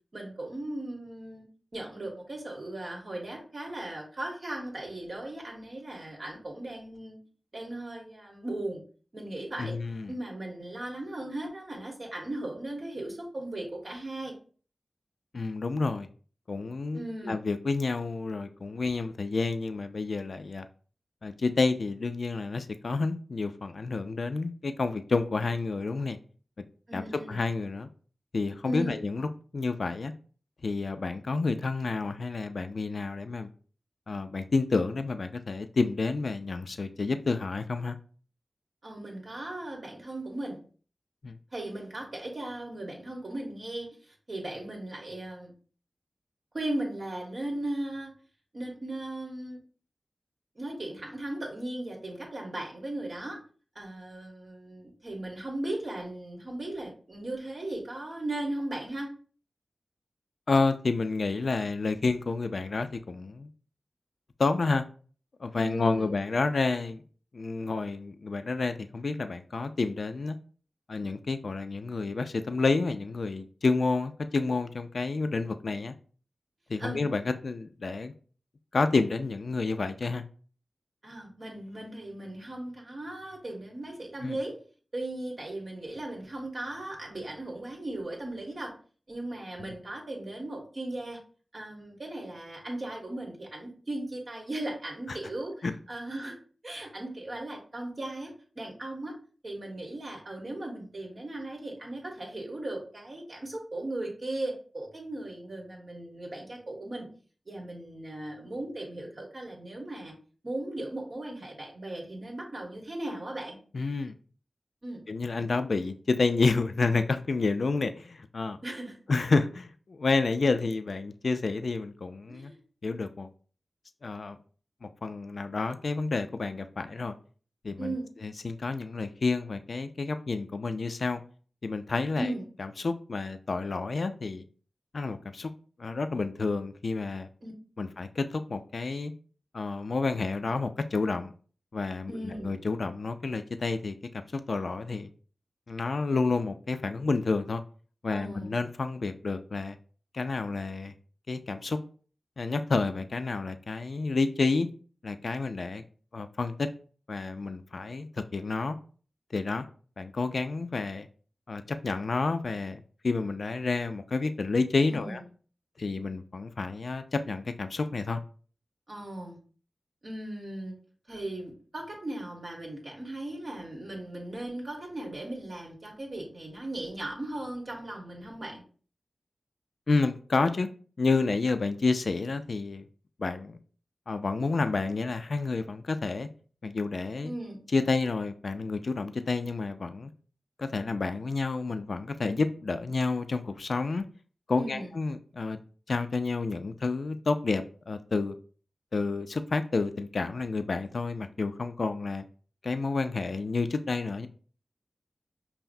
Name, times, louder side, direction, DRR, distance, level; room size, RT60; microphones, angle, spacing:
voice 1, 0.1-1.5 1.7-7.2 7.5-8.8 9.1-9.8 10.1-14.4 16.9-17.4 26.9-27.4 28.6-29.0 38.8-40.6 41.5-45.6 46.5-48.1 48.5-49.6 50.5-53.4 53.7-59.1 65.5-66.1 76.8-77.1 81.0-84.6 84.9-88.8 89.1-91.2 91.5-96.4 96.6-99.2 99.4-107.1 107.5-110.1 110.4-113.6 114.8-115.0 118.6-119.0 122.3-122.6 127.8-128.1 132.2-132.4 137.4-137.5 137.8-138.0 142.1-142.6 148.1-148.6 164.9-165.2 168.9-169.4 170.0-170.8 171.1-178.6 187.2-187.6 194.5-194.9, right 1 dB, 60° right, 0 dB, 1.3 m, -37 dB
voice 2, 9.6-10.1 15.3-16.1 16.5-20.7 21.2-26.2 26.9-27.0 27.3-27.9 28.3-29.3 29.5-30.1 30.6-33.5 34.1-38.0 41.2-41.4 60.5-63.5 64.4-64.8 65.4-67.0 67.3-70.4 70.9-75.9 76.7-78.1 78.7-80.2 84.2-84.4 95.1-95.2 95.6-95.7 113.7-114.1 115.1-118.6 119.1-122.5 122.8-123.3 124.0-124.4 124.8-127.1 127.6-127.9 128.2-131.2 131.6-132.3 132.6-134.4 134.9-135.5 135.8-137.3 137.8-139.1 139.5-141.3 141.7-144.0 144.3-145.1 145.7-147.6 148.0-149.8 150.1-150.9 151.3-151.8 152.4-154.7 155.0-155.8 156.1-156.7 157.1-158.8 159.3-159.7 160.0-161.1 161.5-165.2 165.8-168.2 179.9-180.7 181.0-182.9 183.2-183.6 184.1-186.3 186.6-187.3 187.7-190.1 190.6-194.0 194.5-195.6 195.9-198.4 198.9-202.2 202.6-204.3, left 3 dB, 75° left, 9 dB, 0.3 m, -29 dB
5.6 x 2.0 x 2.6 m, 0.41 s
wide cardioid pair, 55°, 0 cm